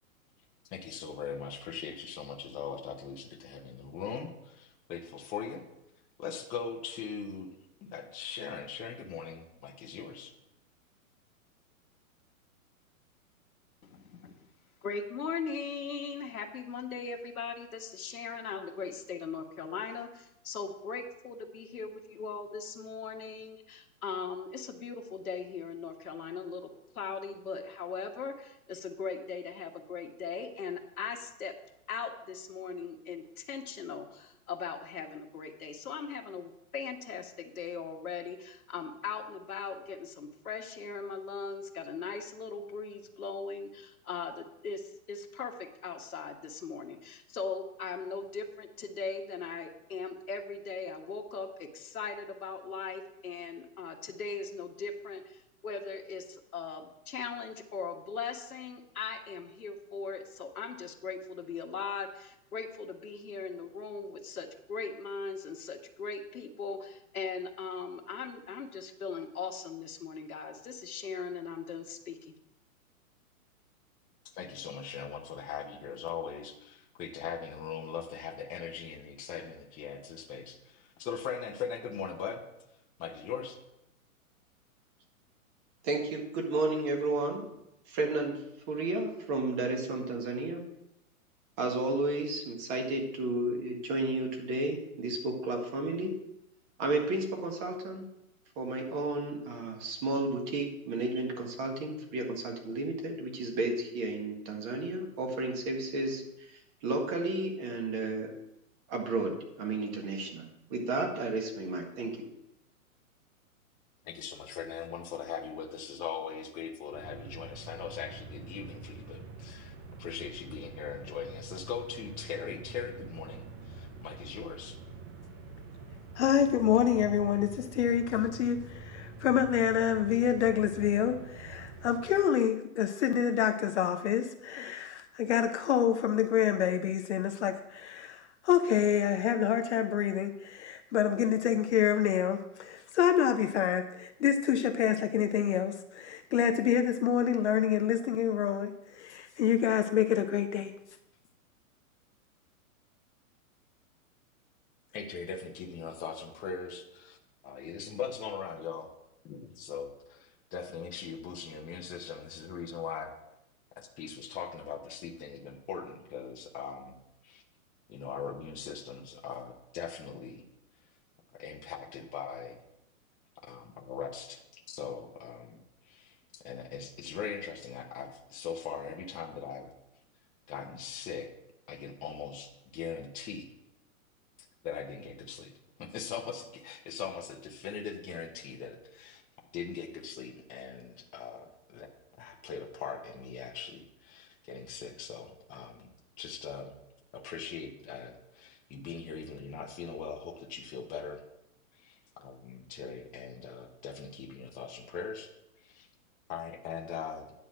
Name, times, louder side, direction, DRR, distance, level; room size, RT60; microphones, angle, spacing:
voice 1, 0.7-5.6 6.2-7.5 7.8-10.3 74.3-82.4 83.0-83.6 114.0-124.8 154.9-157.2 157.4-158.9 159.2-163.1 163.8-167.0 167.2-167.4 167.9-170.4 171.4-172.6 173.5-175.6 175.9-179.7 180.5-181.3 181.7-183.5 184.6-185.5 185.8-189.2 189.5-191.9 192.2-195.9 196.2-196.7 197.1-201.2 201.8-205.3 205.6-205.9 206.3-207.3, left 7 dB, 20° left, 2 dB, 0.9 m, -40 dB
voice 2, 13.8-14.4 14.8-26.7 26.9-31.5 31.9-72.3, left 5 dB, 80° left, 4 dB, 1.5 m, -39 dB
voice 3, 85.8-87.5 87.9-90.6 91.6-96.1 96.8-98.1 98.6-106.2 106.8-108.3 108.9-112.2, right 2 dB, 35° right, 2 dB, 1.9 m, -32 dB
sound 1, 116.9-132.2, right 3 dB, 15° right, 0.4 m, -46 dB
voice 4, 126.2-150.7, left 9 dB, 50° left, 7 dB, 0.7 m, -27 dB
9.7 x 4.1 x 7.5 m, 0.85 s
hypercardioid pair, 140°, 43 cm